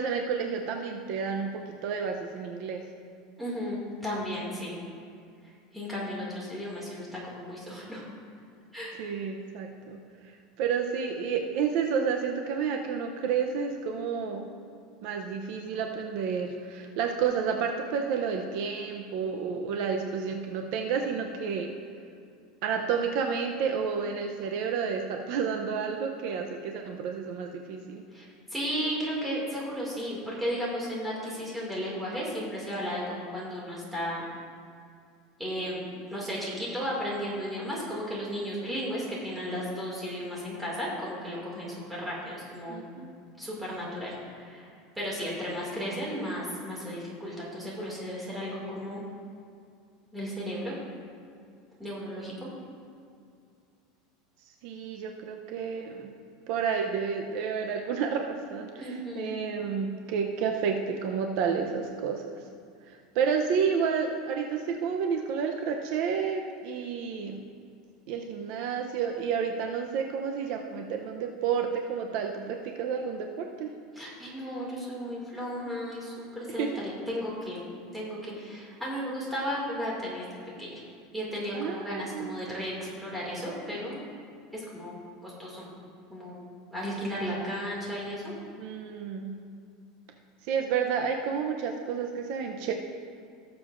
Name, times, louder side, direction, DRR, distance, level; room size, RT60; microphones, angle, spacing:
voice 1, 0.0-2.8 9.0-10.0 10.2-14.5 15.0-21.7 22.6-28.0 42.7-43.2 54.6-56.1 56.5-62.2 62.9-67.4 68.1-73.7 76.6-76.7 81.5-82.4 88.6-89.5 90.4-92.7, right 6 dB, 55° right, 3 dB, 0.6 m, -30 dB
voice 2, 3.4-4.7 5.7-8.0 8.7-8.9 28.1-34.3 35.4-42.8 43.4-44.7 45.0-49.0 50.1-50.7 51.8-52.5 58.7-59.3 73.9-77.6 77.9-80.2 80.6-80.8 81.1-84.0 84.5-85.7 86.1-86.5 86.7-88.3, equal, 5° right, -6 dB, 2.3 m, -34 dB
17.5 x 7.1 x 2.6 m, 2.3 s
supercardioid pair, 165°, 0 cm